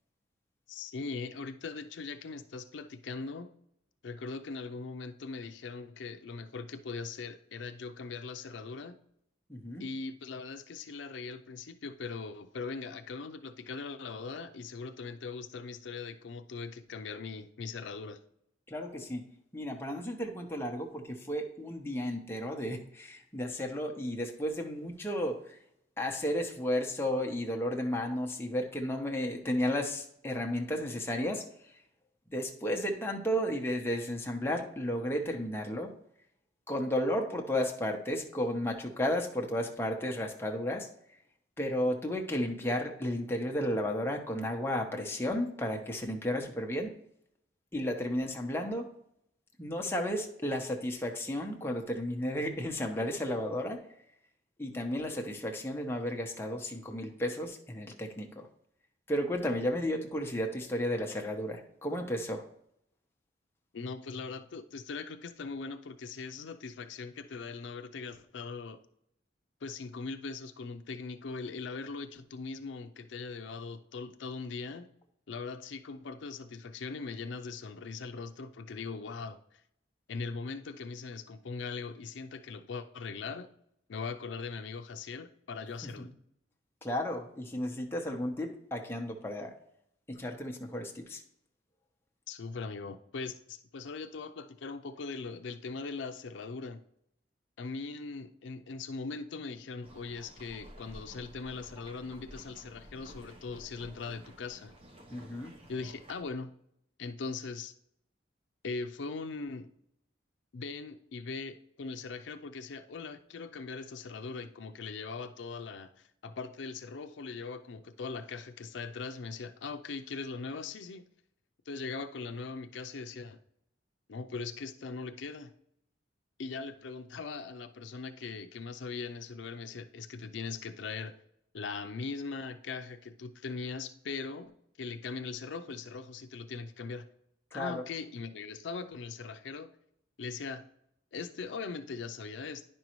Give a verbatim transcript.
Sí, eh, ahorita de hecho ya que me estás platicando, recuerdo que en algún momento me dijeron que lo mejor que podía hacer era yo cambiar la cerradura Ujú. y pues la verdad es que sí la regué al principio, pero, pero venga, acabamos de platicar de la lavadora y seguro también te va a gustar mi historia de cómo tuve que cambiar mi, mi cerradura. Claro que sí. Mira, para no hacerte el cuento largo, porque fue un día entero de, de hacerlo y después de mucho hacer esfuerzo y dolor de manos y ver que no me tenía las herramientas necesarias, después de tanto y de desensamblar, logré terminarlo con dolor por todas partes, con machucadas por todas partes, raspaduras, pero tuve que limpiar el interior de la lavadora con agua a presión para que se limpiara súper bien y la terminé ensamblando. No sabes la satisfacción cuando terminé de ensamblar esa lavadora y también la satisfacción de no haber gastado cinco mil pesos en el técnico. Pero cuéntame, ya me dio tu curiosidad tu historia de la cerradura. ¿Cómo empezó? No, pues la verdad tu, tu historia creo que está muy buena porque sí, esa satisfacción que te da el no haberte gastado pues cinco mil pesos con un técnico, el, el haberlo hecho tú mismo, aunque te haya llevado todo, todo un día, la verdad sí comparto esa satisfacción y me llenas de sonrisa el rostro porque digo, wow, en el momento que a mí se me descomponga algo y sienta que lo puedo arreglar, me voy a acordar de mi amigo Jacier para yo hacerlo. Claro, y si necesitas algún tip, aquí ando para echarte mis mejores tips. Súper amigo. Pues, pues ahora ya te voy a platicar un poco de lo- del tema de la cerradura. A mí en, en, en su momento me dijeron, oye, es que cuando sea el tema de la cerradura no invites al cerrajero, sobre todo si es la entrada de tu casa. Ujú. Yo dije, ah, bueno. Entonces, eh, fue un ven y ve con el cerrajero porque decía, hola, quiero cambiar esta cerradura. Y como que le llevaba toda la, aparte del cerrojo, le llevaba como que toda la caja que está detrás. Y me decía, ah, ok, ¿quieres la nueva? Sí, sí. Entonces llegaba con la nueva a mi casa y decía, no, pero es que esta no le queda. Y ya le preguntaba a la persona que, que más sabía en ese lugar, me decía, es que te tienes que traer la misma caja que tú tenías, pero que le cambien el cerrojo, el cerrojo sí te lo tienen que cambiar. Ah, ok, Claro. y me regresaba con el cerrajero, le decía, este, obviamente ya sabía esto,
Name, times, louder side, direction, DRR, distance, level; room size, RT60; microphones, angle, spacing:
voice 1, 0.7-3.5 4.0-9.0 9.8-18.2 63.7-68.8 69.6-74.9 75.3-79.4 80.1-83.5 83.9-86.1 92.3-96.8 97.6-104.7 105.7-106.5 107.0-107.7 108.6-109.7 110.5-121.1 121.7-123.4 124.1-125.5 126.4-131.2 131.5-137.0 137.5-139.7 140.2-140.6 141.1-142.6, left 4 dB, 80° left, 9 dB, 0.5 m, -40 dB
voice 2, 9.5-9.8 18.7-19.2 19.5-25.6 26.0-31.8 32.3-35.9 36.7-40.9 41.6-46.9 47.7-48.9 49.6-53.8 54.6-58.5 59.1-62.4 85.8-86.1 86.8-89.6 90.1-91.2 105.1-105.5 137.5-137.8, left 1 dB, 15° left, 1 dB, 0.8 m, -33 dB
sound 1, 99.8-106.2, equal, 30° right, 0.8 m, -52 dB
10.0 x 5.3 x 3.1 m, 0.73 s
head